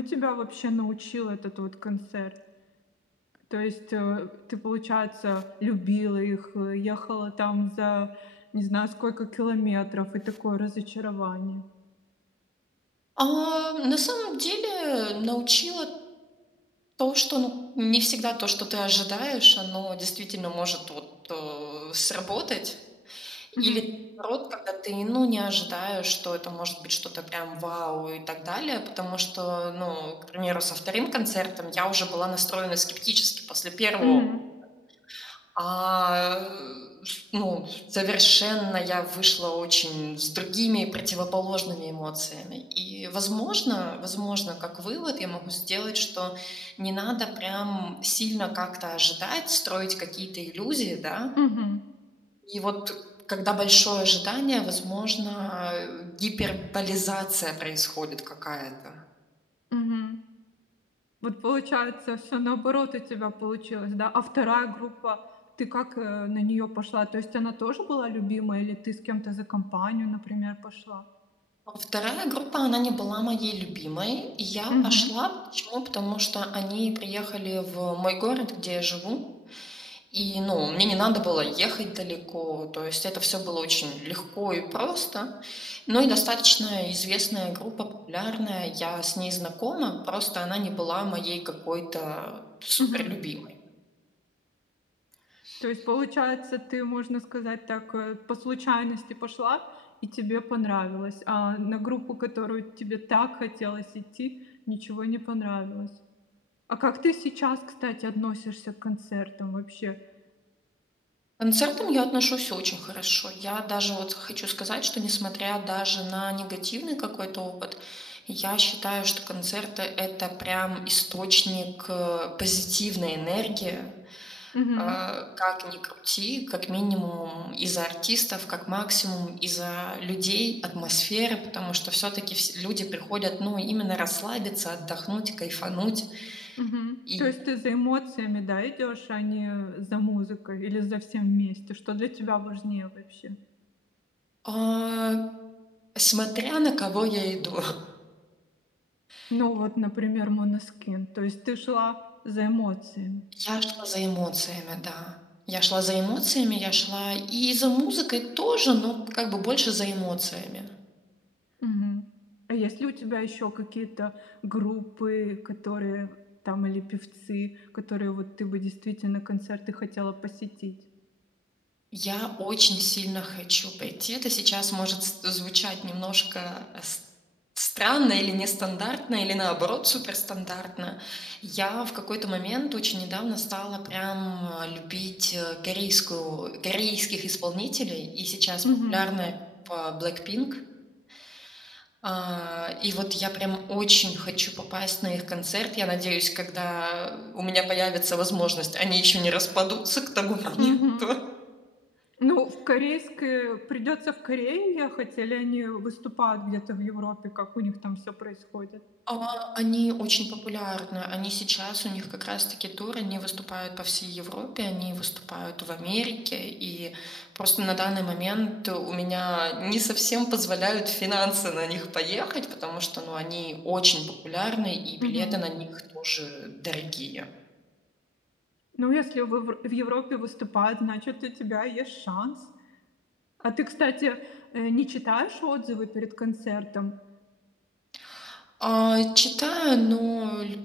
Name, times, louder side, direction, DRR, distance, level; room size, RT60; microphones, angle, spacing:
voice 1, 0.0-2.3 3.5-11.6 23.6-23.9 34.0-34.4 51.4-51.8 59.7-60.2 61.2-65.2 65.6-71.0 74.7-75.1 92.8-93.1 95.6-99.9 100.1-105.9 106.7-110.0 124.5-125.0 136.6-143.4 149.3-151.9 152.2-153.2 161.6-162.0 162.5-166.2 166.4-170.7 188.6-189.0 200.6-201.1 202.2-208.7 225.0-225.4 228.8-232.5 233.4-236.9, left 4 dB, 85° left, 13 dB, 0.5 m, -28 dB
voice 2, 13.2-15.9 17.0-21.0 21.3-22.7 23.1-23.8 24.2-34.2 35.1-51.3 52.4-52.9 53.3-59.0 71.7-79.2 79.5-93.4 95.4-95.6 111.4-136.6 137.1-137.2 144.4-145.2 145.9-147.7 149.1-149.3 153.4-155.1 155.5-160.7 171.9-177.0 177.6-189.3 189.6-190.6 191.1-200.7 201.0-201.1 209.1-227.2 238.0-240.6, equal, ahead, 4 dB, 1.7 m, -28 dB
26.0 x 18.5 x 5.4 m, 1.3 s
head